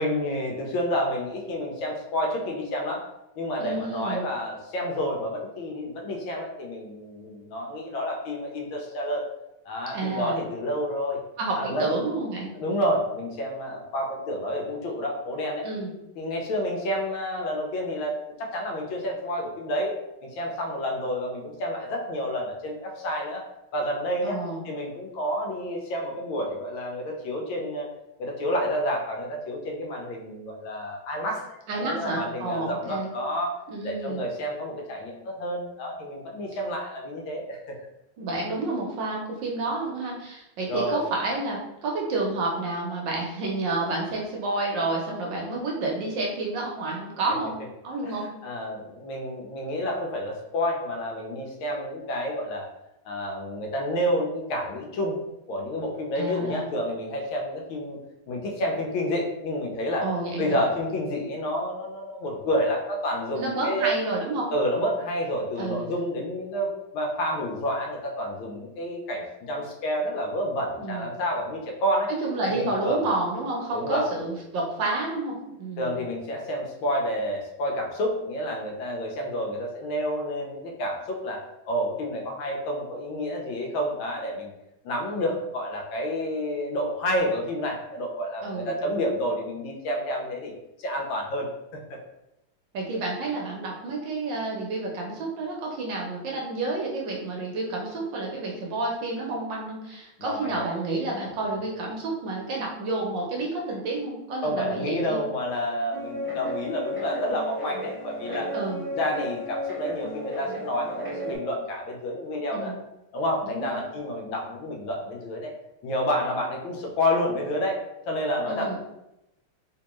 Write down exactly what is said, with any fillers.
Mình thì từ xưa đến giờ mình ít khi mình xem spoil trước khi đi xem lắm, nhưng mà để mà nói Ừm. là xem rồi mà vẫn khi vẫn đi xem á thì mình nó nghĩ đó là phim Interstellar. Đó, phim đó À. thì từ lâu rồi, Khoa học à, viễn tưởng, đúng hông bạn? đúng rồi, mình xem, a, khoa học viễn tưởng nói về vũ trụ đó, hố đen ấy. Ừm. Thì ngày xưa mình xem, a, lần đầu tiên thì là chắc chắn là mình chưa xem spoil của phim đấy, mình xem xong một lần rồi và mình cũng xem lại rất nhiều lần ở trên các site nữa. Và gần đây Ờ. nhá, thì mình cũng có đi xem một cái buổi, gọi là, người ta chiếu trên, ơ, người ta chiếu lại ra rạp và người ta chiếu trên cái màn hình, gọi là, IMAX, cũng IMAX là hả? màn hình, Ồ, à, ô rộng kê. đó, đó, để cho Ừm. người xem có một cái trải nghiệm tốt hơn. Đó, thì mình vẫn đi xem lại là vì như thế. Bạn đúng là một fan của phim đó luôn ha. Vậy thì có Rồi. phải là có cái trường hợp nào mà bạn nhờ bạn xem spoil rồi, xong rồi bạn mới quyết định đi xem phim đó ở ngoài hông? Có hông? Có luôn hông? À, mình mình nghĩ là không phải là spoil mà là mình đi xem những cái, gọi là, à, người ta nêu những cái cảm nghĩ chung của những cái bộ phim đấy. Ví dụ nhá, À. thường thì mình hay xem những cái phim mình thích xem phim kinh dị, nhưng mình thấy là Ồ, vậy bây hả? giờ phim kinh dị ấy nó nó nó nó buồn cười lắm, nó toàn dùng Nó bớt cái hay rồi, đúng hông? ừ, nó bớt hay rồi, từ nội Ừ. dung đến những cái pha pha hù dọa người ta toàn dùng những cái cảnh jump scare rất là vớ vẩn, chả làm Ừm. sao cả, như trẻ con ấy. Nói chung là Thì đi vào mình lối thường mòn, đúng hông? Không đúng có rồi. sự đột phá, đúng hông? Thường thì Ừm. mình sẽ xem spoil về spoil cảm xúc, nghĩa là người ta người xem rồi người ta sẽ nêu lên những cái cảm xúc là "Ồ, phim này có hay không? Có ý nghĩa gì hay không?" Đấy, để mình nắm được, gọi là, cái độ hay của cái phim này, độ, gọi là, người ta Ừ. chấm điểm rồi thì mình đi xem theo như thế thì sẽ an toàn hơn. Vậy thì bạn thấy là bạn đọc mấy cái, ơ, review về cảm xúc đó đó, có khi nào mà cái ranh giới giữa cái việc mà review cảm xúc với lại cái việc spoil phim nó mong manh hông? Có khi Mong manh nào bạn lắm. nghĩ là bạn coi review cảm xúc mà cái đọc vô một cái biết hết tình tiết hông? Có lần Không nào phải bị nghĩ vậy chưa? đâu, mà là mình đồng ý là đúng là rất là mong manh đấy. Bởi vì là Ừ. thực ra thì cảm xúc đấy nhiều khi người ta sẽ nói và người ta sẽ bình luận cả bên dưới những video nữa, Ừm. đúng không? Thành Đúng ra rồi. là khi mà mình đọc những cái bình luận bên dưới đấy, nhiều bạn là bạn ấy cũng spoil luôn ở bên dưới đấy, cho nên là nói Ừm, thật ừm.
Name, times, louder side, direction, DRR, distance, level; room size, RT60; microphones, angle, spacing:
voice 1, 0.0-3.0 3.4-9.2 9.7-11.2 11.5-12.0 12.5-15.7 16.2-19.9 20.2-23.4 23.7-27.9 28.2-31.4 31.7-33.5 33.8-37.8 40.7-41.0 48.0-52.7 53.0-55.2 55.5-58.0 58.3-60.1 60.4-63.9 64.5-66.7 66.9-72.1 72.5-73.0 73.7-74.0 75.8-84.5 84.8-90.5 90.8-91.5 91.7-91.8 100.2-100.7 104.4-108.5 108.9-112.7 113.1-115.5 115.8-117.8 118.1-118.7, equal, 75° left, 0 dB, 1.4 m, -29 dB
voice 2, 3.6-4.2 9.9-10.4 11.4-12.5 15.6-15.9 24.2-24.6 31.7-33.1 33.7-34.2 38.2-47.6 47.8-48.3 56.2-56.7 60.0-60.6 63.3-64.5 65.6-65.9 70.8-71.0 72.2-75.9 88.4-88.7 92.7-105.2 108.5-108.8 112.5-112.8 113.4-113.8 118.5-118.8, right 2 dB, 70° right, -2 dB, 1.3 m, -30 dB
Guitar, 105.9-111.4, equal, 15° right, 1.1 m, -34 dB
3.4 x 3.0 x 2.9 m, 0.88 s
omnidirectional pair, 2.3 m